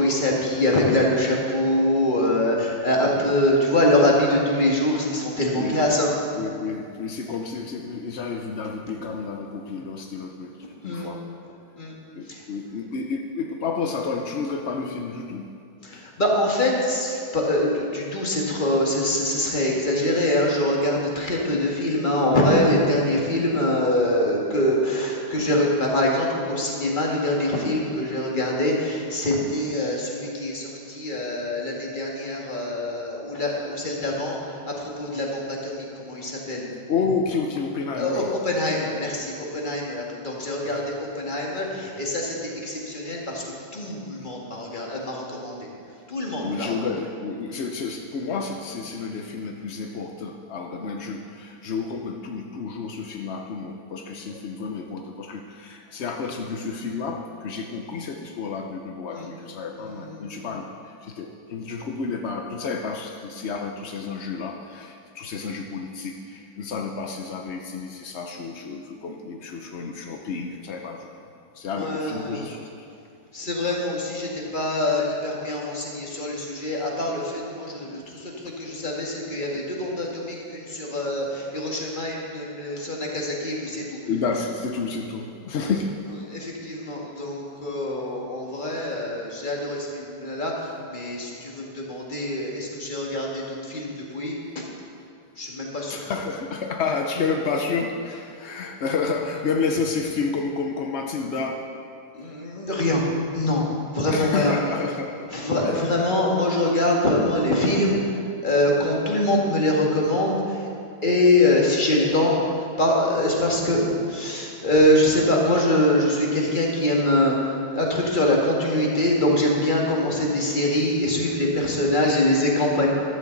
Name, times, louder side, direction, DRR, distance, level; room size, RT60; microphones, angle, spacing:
voice 1, 0.0-6.2 10.8-11.1 11.8-11.9 12.3-12.4 15.9-34.4 34.7-36.7 38.0-43.4 43.7-45.6 46.1-46.8 59.1-59.2 59.8-60.5 71.8-72.4 73.3-84.0 86.3-90.5 90.9-94.4 95.4-95.9 102.1-103.1 103.3-103.6 103.9-104.5 105.3-108.0 108.4-110.6 111.0-122.9, left 1 dB, 25° left, -2 dB, 2.0 m, -24 dB
voice 2, 5.5-5.9 6.3-11.2 12.1-15.5 15.9-16.0 36.9-38.3 40.6-40.9 46.4-71.1 71.5-72.9 73.4-73.5 79.5-79.9 80.9-81.0 83.8-86.0 89.4-89.5 91.3-91.5 95.9-101.6 104.1-105.1 105.6-106.2, left 4 dB, 65° left, 3 dB, 0.6 m, -30 dB
14.5 x 12.5 x 4.0 m, 2.4 s
omnidirectional pair, 2.1 m